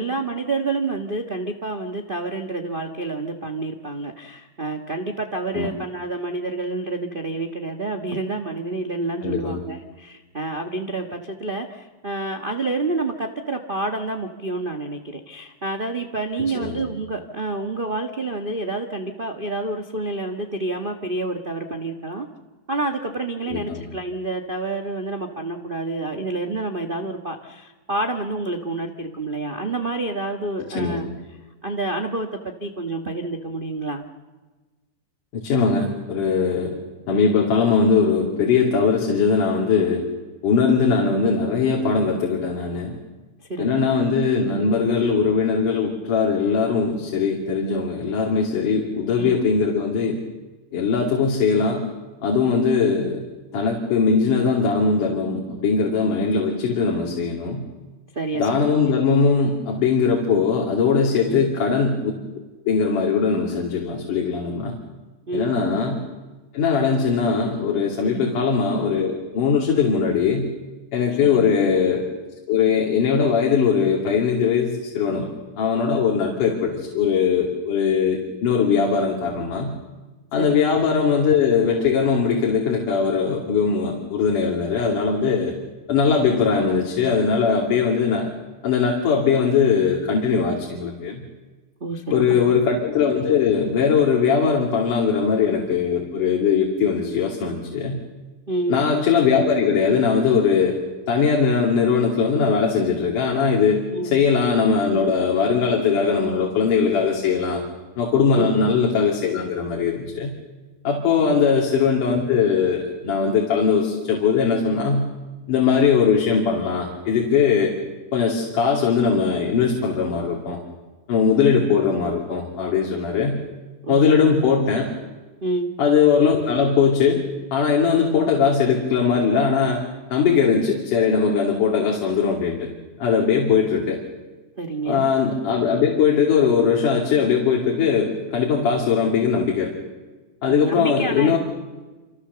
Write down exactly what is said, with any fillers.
எல்லா மனிதர்களும் வந்து கண்டிப்பா வந்து தவறுன்றது வாழ்க்கையில வந்து பண்ணியிருப்பாங்க. அ கண்டிப்பா தவறு பண்ணாத மனிதர்கள்ன்றது கிடையவே கிடையாது. அப்படி இருந்தா மனிதனே இல்லன்னுலாம் கண்டிப்பாங்க. சொல்லுவாங்க. அ அப்படின்ற பட்சத்துல, அ அதுலருந்து நம்ம கத்துக்கிற பாடம் தான் முக்கியம்னு நான் நினைக்கிறேன். அஹ் அதாவது இப்ப நீங்க நிச்சயமா. வந்து உங்க அ உங்க வாழ்க்கையில வந்து ஏதாவது கண்டிப்பா ஏதாவது ஒரு சூழ்நிலை வந்து தெரியாம பெரிய ஒரு தவறு பண்ணியிருக்கலாம். ஆனா, அதுக்கப்புறம் நீங்களே கண்டிப்பாங்க. நெனச்சிருக்கலாம். இந்த தவறு வந்து நம்ம பண்ணக்கூடாது. அ இதுலருந்து நம்ம ஏதாவது ஒரு பா பாடம் வந்து உங்களுக்கு உணர்த்தியிருக்கும் இல்லையா? அந்த மாரி ஏதாவது அ நிச்சயமா. அந்த அனுபவத்த பத்தி கொஞ்சம் பகிர்ந்துக்க முடியுங்களா? நிச்சயமாங்க. ஒரு சமீப காலமா வந்து ஒரு பெரிய தவறு செஞ்சத நான் வந்து உணர்ந்து நானு வந்து நெறைய பாடம் கத்துக்கிட்டேன் நானு. என்னன்னா சிறப்புங்க. வந்து நண்பர்கள், உறவினர்கள், உற்றார் எல்லாரும் சரி, தெரிஞ்சவங்க எல்லாருமே சரி, உதவி ம். அப்படிங்கிறது வந்து எல்லாத்துக்கும் செய்யலாம். அதுவும் வந்து தனக்கு மிஞ்சினது தான் தானமும், தர்மமும் அப்படிங்கிறத மைண்ட்ல வச்சுக்கிட்டு நம்ம செய்யணும். சரியா தானமும், சொன்னீங்க. தர்மமும் அப்படிங்கிறப்போ, அதோட சேர்த்து கடன் உதவி அப்படிங்கிற மாரி கூட நம்ம செஞ்சுக்கலாம். சொல்லிக்கலாம் நம்ம. ம். என்னன்னா, என்ன நடந்துச்சுன்னா, ஒரு சமீப காலமா ஒரு மூணு வருஷத்துக்கு முன்னாடி, எனக்கு ஒரு சரிங்க. ஒரு என்னையோட வயதில் ஒரு பதினைந்து வயசு சிறுவன். அவனோட ஒரு நட்பு ஏற்பட்டுச்சு. ஒரு ஒரு இன்னொரு வியாபாரம் காரணமா. அந்த சரிங்க. வியாபாரம் வந்து வெற்றிகரமா முடிக்கிறதுக்கு எனக்கு அவரு மிகவும் உறுதுணையா இருந்தாரு. அதனால வந்து நல்ல அபிப்பிராயம் இருந்துச்சு. அதனால அப்படியே வந்து ந அந்த நட்பு அப்படியே வந்து கன்டின்யூ ஆச்சு எங்களுக்கு. ஓ! ஒரு சிறப்புங்க. ஒரு கட்டத்தில வந்து வேற ஒரு வியாபாரம் பண்ணலாங்கிற மாரி எனக்கு ஒரு இது யுக்தி வந்துச்சு, யோசனை வந்துச்சு. ம். நான் ஆக்சுவலா வியாபாரி கிடையாது. நான் வந்து ஒரு தனியார் நிற நிறுவனத்தில வந்து நான் வேலை செஞ்சுட்டு இருக்கேன். ஆனா இது ம். செய்யலாம். நம்மளோட வருங்காலத்துக்காக, நம்மளோட குழந்தைகளுக்காக செய்யலாம். நம்ம குடும்ப நல் ம். நலனுக்காக செய்யலாங்கிற மாரி இருந்துச்சு. அப்போ அந்த சிறுவன்ட்ட வந்து நான் வந்து கலந்தோசிச்சபோது என்ன சொன்னா, இந்த மாரி ஒரு விஷயம் பண்ணலாம். இதுக்கு கொஞ்சம் ஸ் காசு வந்து நம்ம இன்வெஸ்ட் பண்ற மாரி இருக்கும். நம்ம முதலீடு போடுற மாரி இருக்கும் அப்படின்னு சொன்னாரு. ஓ! முதலீடும் சரிங்க. போட்டேன். ம். அது ஓரளவுக்கு நல்லா போச்சு. ஆனா இன்னும் வந்து போட்ட காசு எடுக்கல மாரி இல்ல. ஆனா நம்பிக்கை இருந்துச்சு. சரி நமக்கு அந்த போட்ட காசு வந்துரும் அப்டின்ட்டு. அது அப்டியே போயிட்டுருக்கு. சரிங்க. ஆ அப் அப்டியே போயிட்டுருக்கு. ஒரு 1 வருஷம் ஆச்சு. அப்டியே போயிட்டுருக்கு. கண்டிப்பா காசு வரும் அப்டிங்கிற நம்பிக்கை இருக்கு. அதுக்கப்புறம் நம்பிக்கை ஆனா இன்னும்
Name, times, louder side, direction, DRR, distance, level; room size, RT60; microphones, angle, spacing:
voice 1, 0.0-22.3 22.7-31.0 31.6-32.3 32.6-34.1 43.5-44.1 44.5-44.7 49.2-49.4 52.4-52.5 58.1-58.8 61.3-61.4 65.3-65.6 68.0-68.2 71.2-71.6 80.4-80.6 91.8-92.5 98.5-98.8 103.9-104.2 108.4-108.5 111.2-111.4 123.8-124.0 125.4-125.7 134.6-135.0 140.5-141.4, right 2 dB, 60° right, 4 dB, 0.5 m, -28 dB
voice 2, 9.2-9.6 16.4-16.8 23.5-23.8 30.7-31.0 35.3-36.8 37.1-40.0 40.4-43.0 43.6-50.2 50.7-51.8 52.2-53.2 53.5-57.6 58.3-62.1 62.7-64.8 65.3-66.0 66.5-70.5 70.9-72.0 72.5-75.3 75.6-79.7 80.3-85.5 85.9-88.3 88.6-91.2 92.1-98.0 98.7-100.8 101.1-107.6 108.0-110.3 110.8-115.1 115.5-117.7 118.1-120.6 121.1-123.4 123.9-124.9 125.8-127.3 127.5-129.8 130.1-132.7 133.0-134.0 134.9-139.7 140.4-141.4, left 6 dB, 80° left, -1 dB, 4.2 m, -20 dB
28.0 x 27.0 x 6.9 m, 1.2 s
omnidirectional pair, 3.6 m